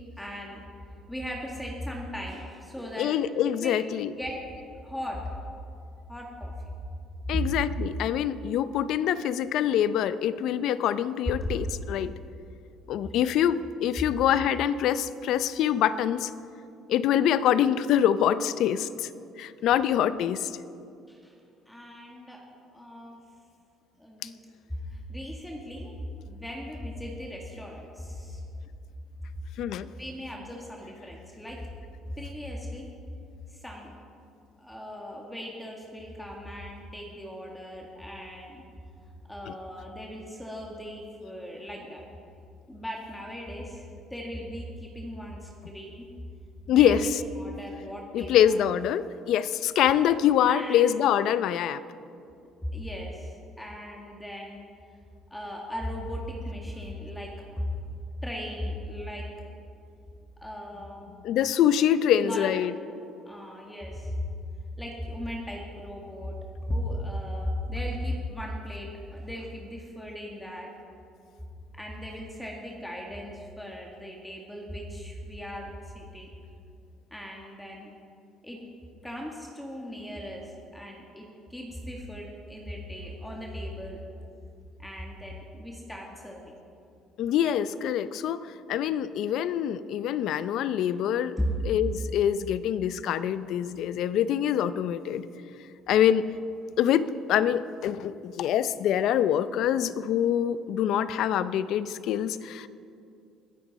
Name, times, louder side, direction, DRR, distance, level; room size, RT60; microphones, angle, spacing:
voice 1, 0.2-0.6 1.1-3.3 3.6-3.9 4.2-4.4 4.8-5.2 6.1-6.5 7.3-7.4 13.0-13.4 21.1-21.4 21.7-22.4 22.7-23.2 24.0-24.4 24.9-26.0 26.2-28.4 30.0-31.6 32.2-32.9 33.5-33.9 34.6-38.6 39.3-42.1 42.7-46.1 46.7-46.9 47.4-48.6 50.5-50.8 52.7-54.6 55.3-57.6 58.2-59.3 60.4-61.1 62.1-62.6 63.3-64.2 64.8-70.7 71.8-76.3 77.1-77.9 78.4-78.6 79.0-84.0 84.8-86.5 91.4-91.5, equal, 5° left, -1 dB, 1.9 m, -37 dB
voice 2, 3.0-4.1 7.3-12.1 12.9-16.3 16.9-19.1 19.4-20.5 24.2-24.3 29.6-29.9 46.7-47.2 48.1-51.8 61.2-62.7 87.2-91.4 91.6-95.2 95.9-96.3 96.8-102.7, left 10 dB, 70° left, 15 dB, 0.5 m, -25 dB
21.0 x 9.7 x 4.2 m, 2.5 s
cardioid pair, 95°, 0 cm